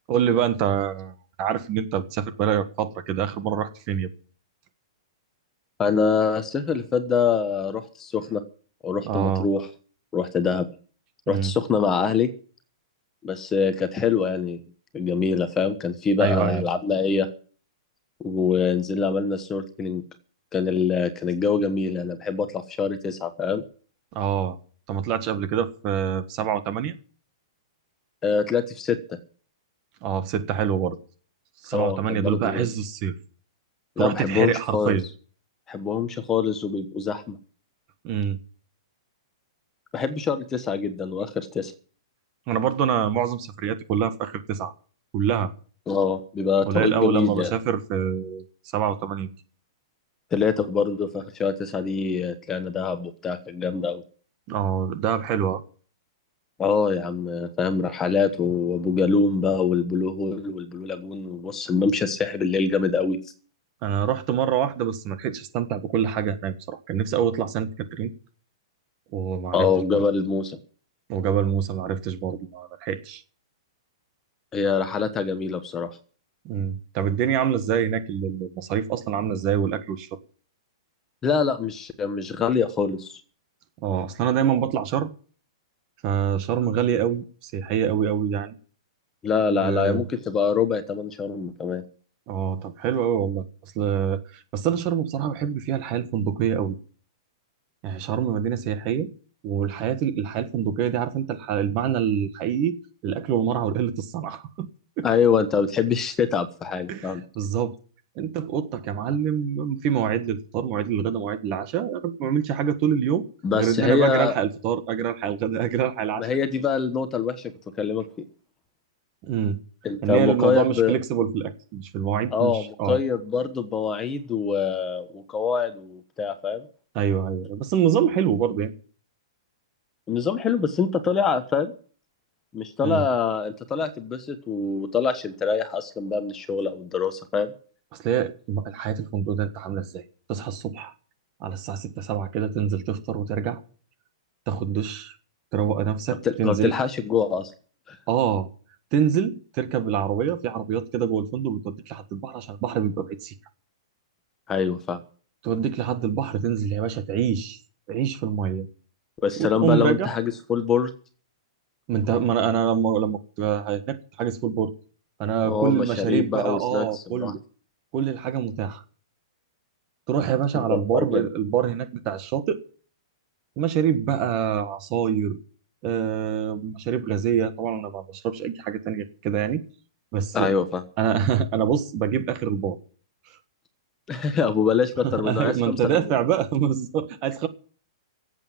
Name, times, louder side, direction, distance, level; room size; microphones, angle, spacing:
voice 1, 0.1-4.1 9.0-9.5 11.3-11.5 16.2-16.6 24.1-24.6 24.9-27.0 30.0-31.0 31.6-33.1 34.0-35.0 38.0-38.4 42.5-44.7 45.1-45.5 46.7-48.4 48.7-49.3 54.5-55.6 63.8-68.1 69.1-70.0 71.1-73.2 76.4-80.1 83.8-85.1 86.0-88.5 89.5-90.1 92.3-93.4 93.7-94.2 94.5-96.8 97.8-99.1 99.4-102.8 103.0-104.7 105.0-105.1 106.9-107.7 108.2-113.2 113.5-116.3 119.2-119.6 120.0-123.0 126.9-128.7 132.8-133.0 138.0-140.0 140.3-140.9 141.4-143.6 144.5-145.1 145.5-146.7 148.1-148.5 148.9-153.3 155.4-157.6 157.9-158.7 159.4-160.1 161.9-164.7 165.2-167.4 167.9-168.8 170.1-172.6 173.6-175.4 175.8-179.6 180.1-180.5 181.0-182.8 185.0-187.5, right 9 dB, 30° right, 1.5 m, -25 dB
voice 2, 5.8-8.4 8.8-9.7 10.1-10.7 11.3-12.3 13.2-14.6 14.9-17.3 18.2-20.0 20.5-23.6 28.2-29.2 31.7-32.7 34.0-35.0 35.7-37.4 39.9-41.7 45.9-47.5 50.3-54.0 56.6-63.2 69.5-70.6 74.5-76.0 81.2-83.2 89.2-91.8 105.0-107.2 113.4-114.3 116.2-117.5 117.8-118.0 119.8-120.9 122.3-126.7 130.1-131.7 132.5-137.5 146.2-147.5 147.9-148.0 154.5-155.0 159.2-160.9 165.5-167.3 170.5-171.2 180.3-180.8 184.1-186.2, left 6 dB, 15° left, 1.2 m, -24 dB
17.0 x 8.3 x 7.6 m
hypercardioid pair, 160°, 3 cm